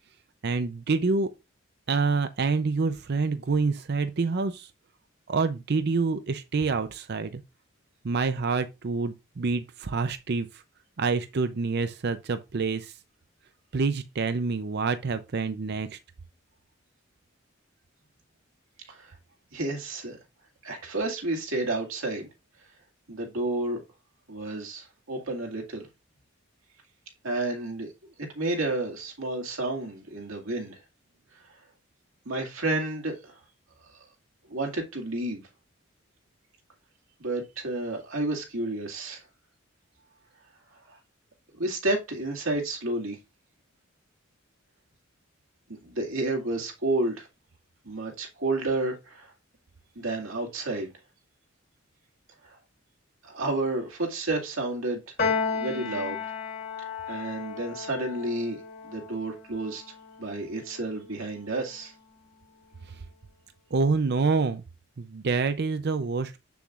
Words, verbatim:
And did you uh, and your friend go inside the house, or did you stay outside? My heart would beat fast if I stood near such a place. Please tell me what happened next. Yes, at first we stayed outside. The door was open a little, and it made a small sound in the wind. My friend wanted to leave, but uh, I was curious. We stepped inside slowly. The air was cold, much colder than outside. Our footsteps sounded very loud, and then suddenly the door closed by itself behind us. Oh no, that is the worst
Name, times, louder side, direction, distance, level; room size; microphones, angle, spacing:
voice 1, 0.4-1.3 1.9-4.7 5.3-7.4 8.0-10.5 11.0-12.9 13.7-16.0 63.7-64.6 65.0-66.4, right 4 dB, 55° right, 0.5 m, -27 dB
voice 2, 19.5-20.2 20.6-22.3 23.1-23.8 24.3-25.9 27.2-27.9 28.2-30.8 32.3-33.4 34.5-35.4 37.2-39.2 40.9-41.0 41.5-43.2 45.7-47.3 47.8-49.3 50.0-50.9 53.2-55.0 55.4-56.3 57.1-59.8 60.2-61.9, right 2 dB, 80° right, 2.1 m, -31 dB
Piano, 55.2-61.7, left 5 dB, 45° left, 2.8 m, -34 dB
7.8 x 6.9 x 2.4 m
head